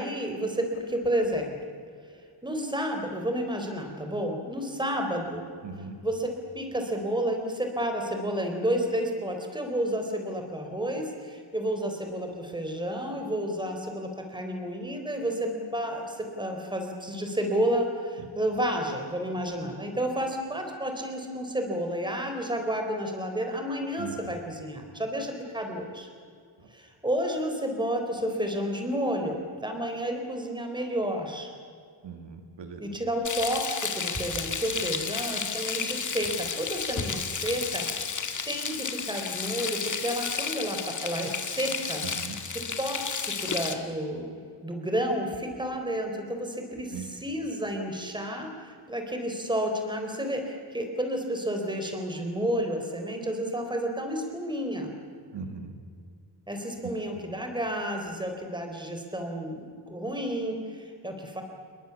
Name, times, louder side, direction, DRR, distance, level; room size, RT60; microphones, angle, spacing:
voice 1, 0.0-1.5 2.4-5.5 6.0-26.1 26.7-31.5 32.8-37.9 38.5-42.0 42.8-54.9 56.5-61.4, equal, 10° right, 4 dB, 4.0 m, -31 dB
voice 2, 5.6-6.0 18.2-18.3 24.0-24.1 32.0-32.8 42.2-42.4 46.9-47.0 55.3-55.7, right 5 dB, 75° right, 6 dB, 2.5 m, -39 dB
Frying (food), 33.2-43.7, left 6 dB, 40° left, 2.0 m, -32 dB
29.5 x 22.5 x 7.1 m, 2.2 s
wide cardioid pair, 150°, 43 cm